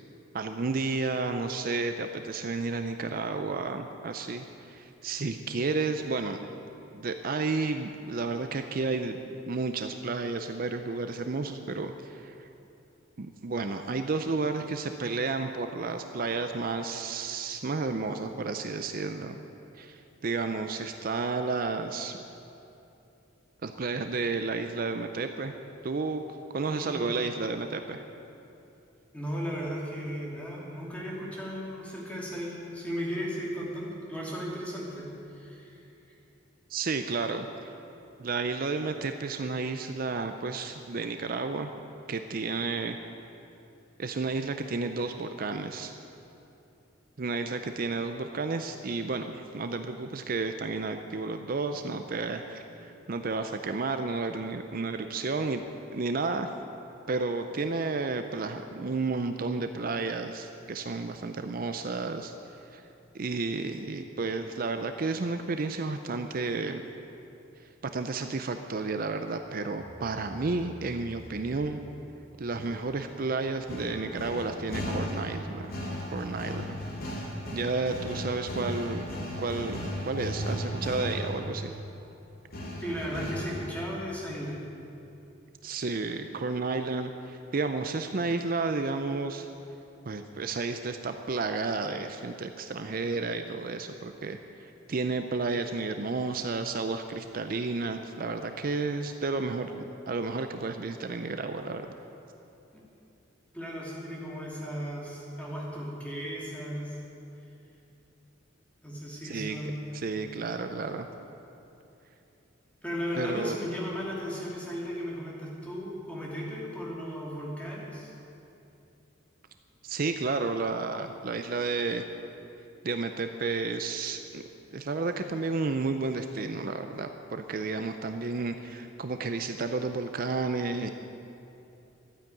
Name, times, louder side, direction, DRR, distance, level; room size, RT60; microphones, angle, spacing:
voice 1, 0.3-6.4 6.9-9.2 9.5-12.5 13.2-19.4 19.7-22.2 23.6-25.5 25.8-26.2 26.5-28.0 36.7-37.7 38.2-41.7 42.1-43.0 44.0-45.9 47.2-55.6 55.9-56.5 57.1-62.3 62.7-62.8 63.1-66.8 67.8-71.8 72.4-75.8 76.1-76.8 77.5-79.1 79.4-81.7 85.6-89.5 90.1-101.9 109.2-109.6 109.9-111.1 113.2-113.6 119.8-122.0 122.8-124.4 124.7-130.9, right 3 dB, 50° right, 7 dB, 0.5 m, -32 dB
voice 2, 26.7-27.2 29.1-35.8 36.1-36.2 82.8-84.6 102.7-102.8 103.5-107.0 108.8-109.8 112.8-118.1, equal, 5° left, -5 dB, 2.8 m, -36 dB
Guitar Experiment, 69.8-71.6 72.6-81.5 82.5-83.6, equal, 50° left, 2.8 m, -37 dB
12.5 x 9.2 x 9.1 m, 2.8 s
head